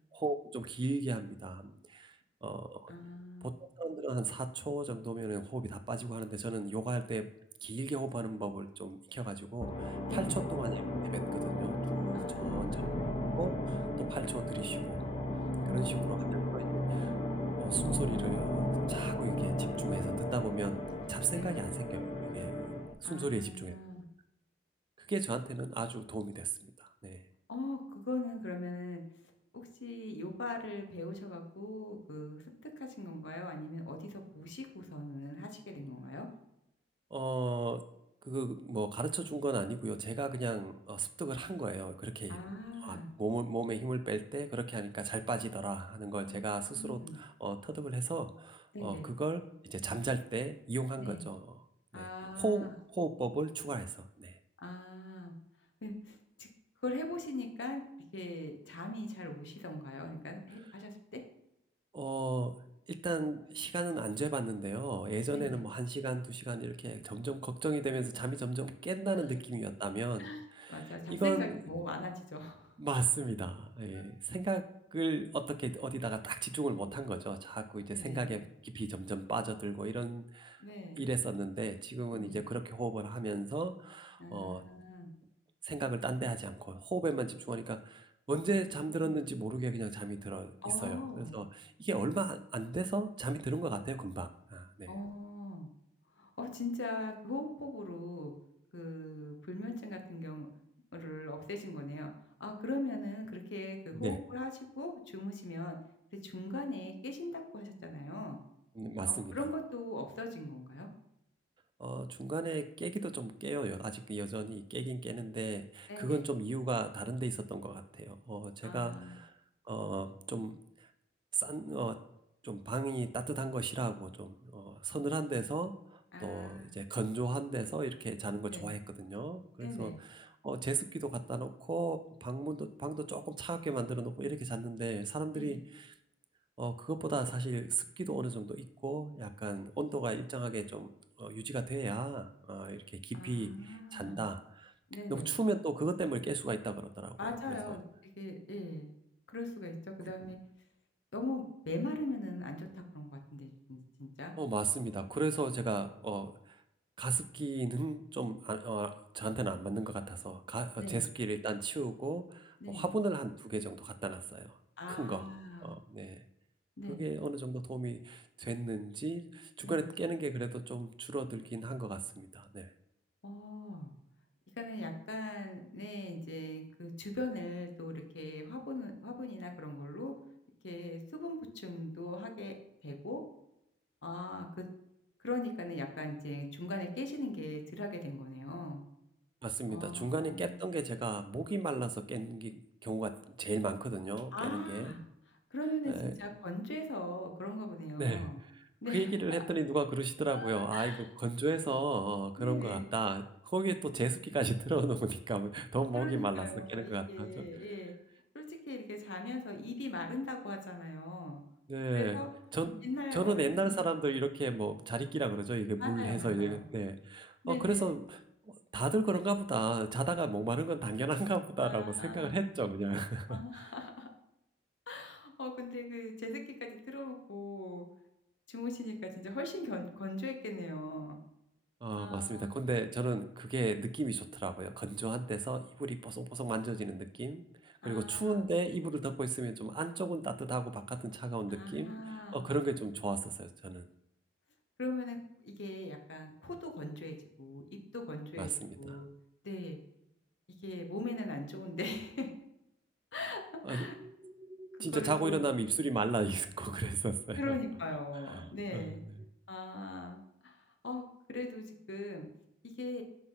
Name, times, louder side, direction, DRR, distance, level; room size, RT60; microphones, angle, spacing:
voice 1, 0.1-2.2 2.4-2.9 3.4-7.3 7.6-10.8 11.1-12.9 13.3-15.0 15.7-16.6 16.9-17.2 17.6-18.5 18.9-20.8 21.1-22.5 23.0-23.8 25.0-27.2 37.1-37.8 38.2-42.4 42.8-51.5 51.9-52.1 52.4-54.4 61.9-62.5 62.9-71.6 72.8-74.6 74.9-80.6 81.0-84.6 85.6-90.5 90.8-94.9 103.9-104.2 108.8-109.3 111.8-119.3 119.7-120.9 121.3-122.0 122.4-135.9 136.6-140.9 141.2-144.7 145.1-147.2 147.5-147.6 154.4-156.6 157.0-164.6 164.9-165.3 165.6-166.2 166.9-172.7 189.4-194.9 195.9-196.1 198.0-198.5 198.9-207.4 211.7-212.2 212.5-212.9 213.1-218.2 218.7-223.7 231.8-243.9 248.4-249.0 253.6-257.5 258.4-258.5 258.7-258.9, right 3 dB, 25° right, 11 dB, 0.3 m, -36 dB
voice 2, 2.9-3.5 10.0-10.4 12.1-13.0 15.5-16.2 21.3-21.6 23.0-24.0 27.5-29.0 29.5-36.3 42.3-43.1 46.3-46.4 46.8-47.2 48.7-49.1 51.0-51.3 51.9-52.7 54.6-55.3 55.8-56.5 56.8-57.8 58.1-61.2 65.3-65.5 69.1-69.2 70.2-70.4 70.7-72.7 73.9-74.0 77.9-78.4 80.6-81.0 82.1-82.4 84.2-85.1 88.5-88.6 88.9-89.2 90.6-91.5 94.9-95.7 96.2-98.3 98.7-100.5 100.9-102.1 102.4-105.8 106.2-108.4 109.0-110.9 115.9-116.3 118.6-119.2 126.1-126.7 128.5-128.7 129.6-130.0 135.3-135.5 143.1-144.2 144.9-145.3 147.2-148.9 149.3-150.4 151.1-154.4 160.8-161.0 162.6-162.9 164.8-165.7 166.8-167.0 169.6-169.9 173.2-173.9 174.6-180.1 180.6-182.5 182.8-183.2 184.0-184.7 185.2-188.8 189.7-190.6 194.3-195.0 195.5-198.4 198.8-199.4 200.3-201.0 202.4-202.9 205.9-207.9 208.3-211.4 211.9-212.3 212.8-213.7 215.8-216.6 217.4-217.9 221.6-222.4 223.3-224.1 224.9-227.9 228.5-231.2 232.0-232.5 237.8-238.5 241.5-242.5 244.8-247.6 247.9-248.5 248.8-249.1 249.4-249.8 250.6-252.3 253.1-254.0 254.9-255.4 257.4-259.0 259.5-262.3 262.6-263.0, left 2 dB, 85° left, 5 dB, 1.0 m, -41 dB
sound 1, 9.6-22.9, left 1 dB, 30° left, 0.6 m, -35 dB
5.7 x 5.7 x 3.8 m, 0.81 s
head